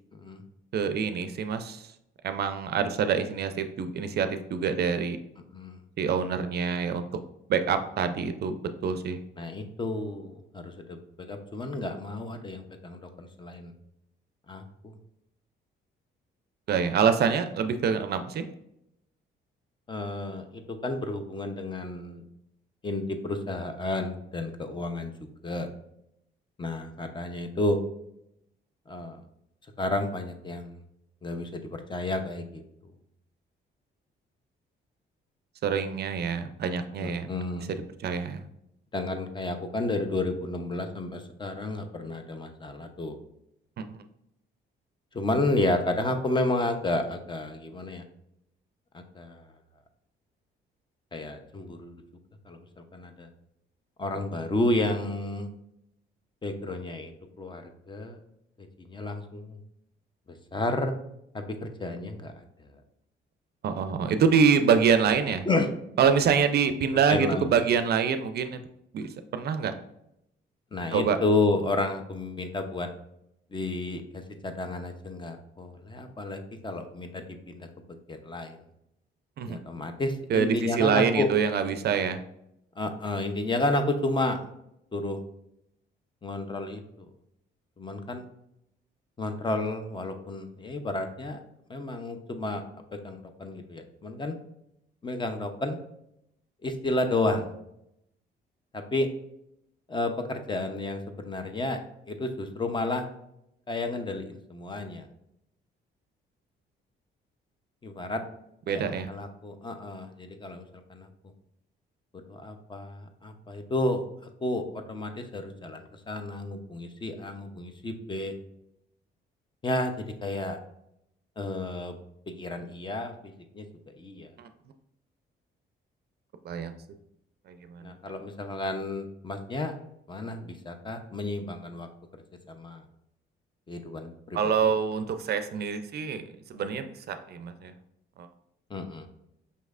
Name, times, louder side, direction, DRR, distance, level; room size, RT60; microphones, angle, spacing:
voice 1, 0.7-1.9 2.2-5.2 6.0-7.1 7.5-8.5 8.8-9.2 16.7-18.5 35.6-37.3 38.0-38.4 43.8-44.0 63.6-65.4 66.0-68.6 68.9-69.7 70.9-71.2 79.4-79.6 80.3-82.2 108.7-109.1 124.4-124.5 126.5-126.7 127.5-127.9 134.3-137.7 138.2-138.3, right 6 dB, 55° right, 9 dB, 0.4 m, -26 dB
voice 2, 9.4-13.7 14.5-15.0 19.9-22.2 22.8-25.1 25.4-25.7 26.6-27.8 28.9-29.2 29.8-30.7 31.2-32.6 37.0-37.7 38.9-43.2 45.1-48.0 48.9-49.4 51.1-52.0 52.5-53.3 54.0-55.5 56.4-57.1 57.4-58.2 58.9-59.6 60.5-60.9 61.3-62.3 65.4-65.7 67.1-67.5 70.7-72.9 73.5-77.7 78.1-78.6 79.5-81.3 82.8-84.4 84.9-85.2 86.2-87.1 87.8-88.2 89.2-91.4 91.7-92.6 93.0-94.3 95.0-95.8 96.6-97.5 98.7-99.1 99.9-101.8 102.1-103.1 103.7-105.1 107.8-108.2 108.7-110.6 110.9-111.1 112.3-114.0 114.4-118.3 119.6-120.6 121.4-122.0 122.3-123.1 123.5-124.3 127.8-129.8 130.1-131.9 132.5-132.8 133.7-134.7 138.7-139.1, left 2 dB, 25° left, 7 dB, 0.6 m, -31 dB
5.4 x 3.1 x 2.4 m, 0.79 s
cardioid pair, 90°, 20 cm